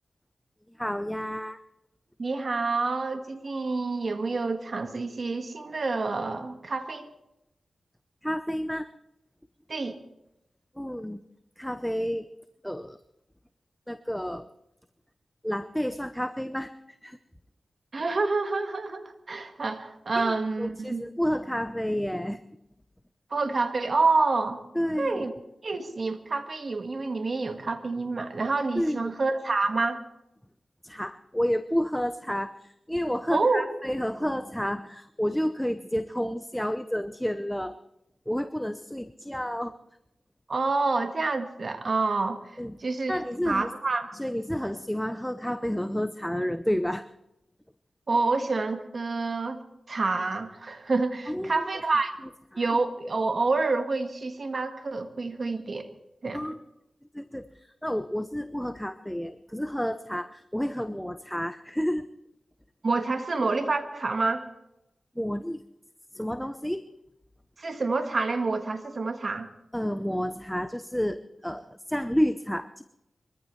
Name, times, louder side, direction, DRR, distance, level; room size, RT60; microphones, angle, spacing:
voice 1, 0.8-1.6 8.2-8.9 10.8-11.2 11.6-12.3 12.6-13.0 13.9-14.5 15.4-16.7 17.0-17.2 20.2-20.3 20.6-22.4 24.7-25.2 28.8-29.1 30.8-37.8 38.3-39.7 42.6-42.8 43.1-43.7 44.2-47.0 51.3-51.6 52.5-52.6 56.3-56.6 57.1-62.1 65.2-65.6 66.1-66.8 69.7-72.8, equal, 5° left, 10 dB, 0.7 m, -30 dB
voice 2, 2.2-7.1 9.7-10.0 17.9-21.0 23.3-24.6 25.0-25.3 25.6-30.0 33.3-33.7 40.5-42.4 42.8-44.2 48.1-49.6 49.9-52.1 52.6-55.9 56.2-56.4 62.8-64.5 67.6-69.5, right 3 dB, 60° right, 6 dB, 1.7 m, -28 dB
23.5 x 14.5 x 3.2 m, 0.85 s
cardioid pair, 55°, 0 cm